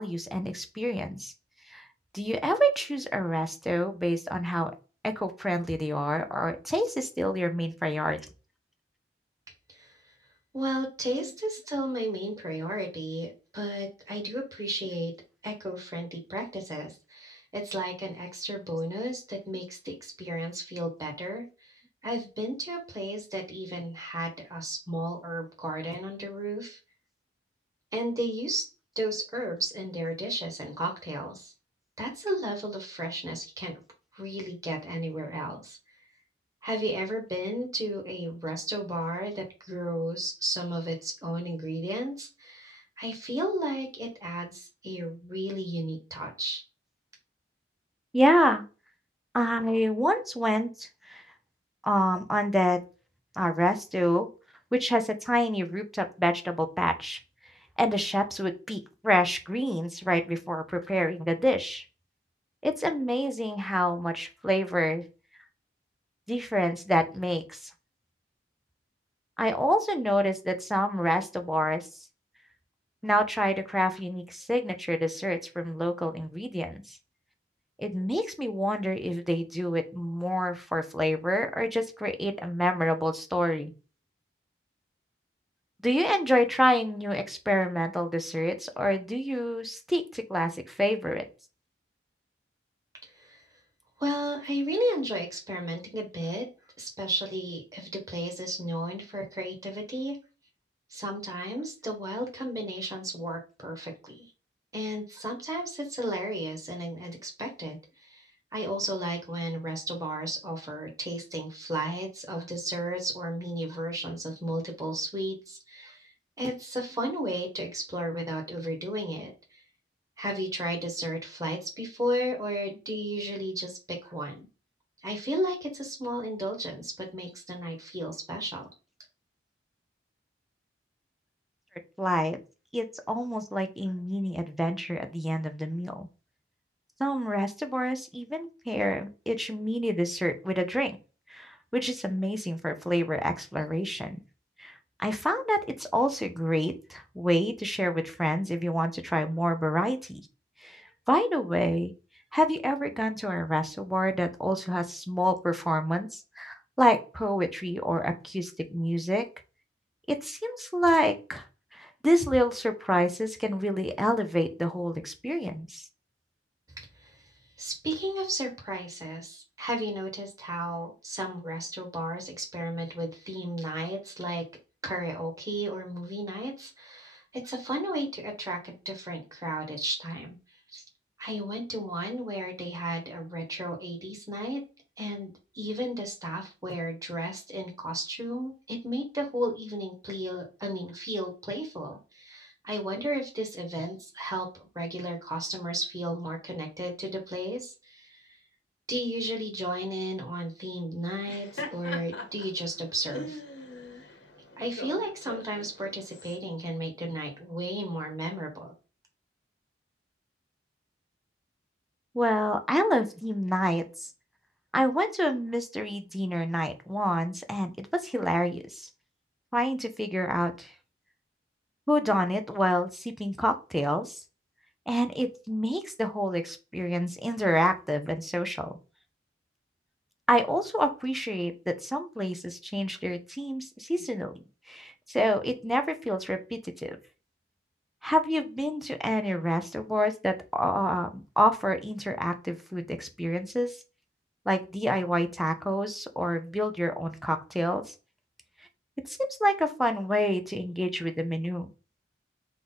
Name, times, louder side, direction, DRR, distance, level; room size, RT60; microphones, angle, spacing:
voice 1, 0.0-1.3 1.7-1.8 2.1-4.7 5.0-8.2 48.1-48.6 49.3-51.2 51.8-52.8 53.4-54.3 54.7-57.2 57.8-61.8 62.6-65.0 66.3-67.6 69.4-71.8 73.0-76.8 77.8-83.7 85.8-91.2 132.0-132.4 132.7-136.1 137.0-140.9 141.3-144.2 144.6-144.7 145.0-150.2 150.6-150.8 151.1-151.9 152.3-159.2 160.1-161.4 161.7-165.8 212.1-213.8 214.7-218.9 219.5-220.7 221.9-224.2 224.9-228.7 230.3-234.4 234.7-237.0 238.0-243.7 244.5-247.8 249.1-251.7, equal, ahead, 6 dB, 0.6 m, -28 dB
voice 2, 10.5-15.1 15.4-21.7 22.0-26.8 27.9-28.7 28.9-31.5 32.0-33.7 34.1-35.8 36.6-46.6 93.0-93.4 94.0-96.5 96.8-100.2 100.9-104.3 104.7-108.3 108.5-116.1 116.4-119.3 120.2-124.5 125.0-128.6 166.8-167.1 167.6-174.4 174.8-180.4 180.7-180.8 181.2-184.6 185.0-198.2 198.9-203.4 204.6-208.7, right 1 dB, 20° right, 1 dB, 1.4 m, -34 dB
Laughter, 201.1-206.4, left 2 dB, 90° left, 1.2 m, -41 dB
3.9 x 3.2 x 3.9 m, 0.32 s
head